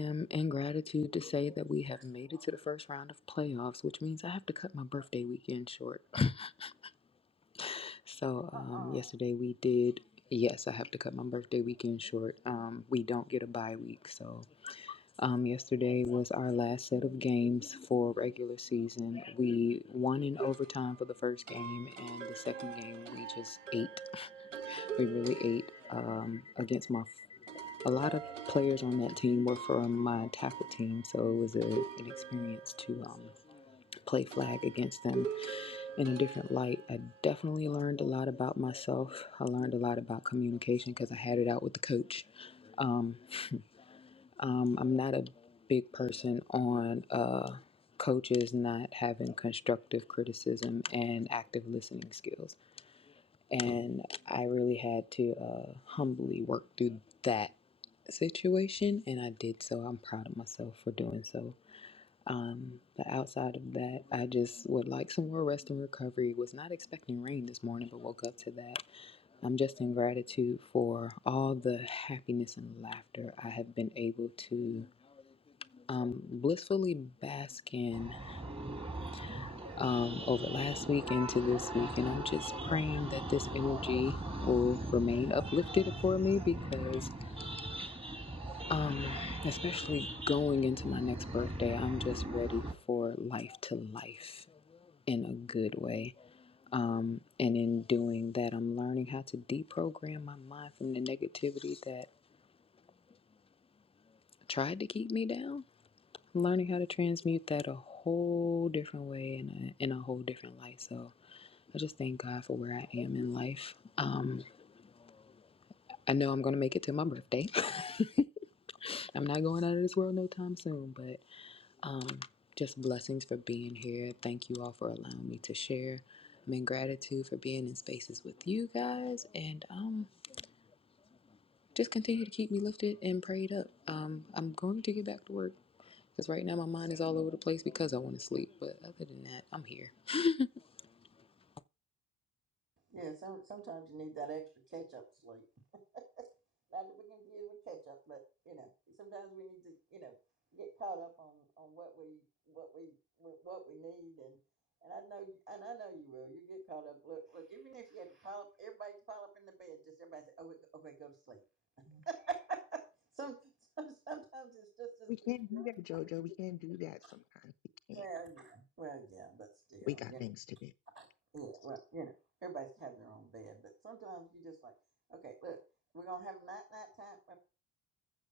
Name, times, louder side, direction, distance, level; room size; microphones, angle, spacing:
voice 1, 0.0-6.7 7.5-10.0 10.3-47.6 48.0-53.1 53.5-57.5 58.1-75.3 75.6-78.4 79.0-87.8 88.1-102.1 104.5-105.6 106.3-115.3 116.1-118.2 118.8-122.3 122.6-130.5 131.8-135.5 135.8-140.5, left 5 dB, 15° left, 0.6 m, -35 dB
voice 2, 8.5-9.1 142.9-145.4 145.9-146.3 146.7-150.2 150.5-154.4 154.8-161.4 161.9-162.8 163.1-163.5 163.8-165.1 165.5-165.7 167.9-170.2 170.9-171.1 171.3-172.1 172.4-174.7 175.1-175.6 175.9-177.4, right 4 dB, 30° right, 3.3 m, -47 dB
sound 1, 20.4-26.2 27.5-33.6 34.3-37.3, right 7 dB, 90° right, 0.6 m, -43 dB
sound 2, 77.9-92.7, right 2 dB, 15° right, 2.0 m, -40 dB
voice 3, 165.1-167.5 167.9-168.0 169.9-170.7, left 21 dB, 65° left, 0.5 m, -41 dB
14.0 x 7.8 x 4.7 m
figure-of-eight pair, 45°, 37 cm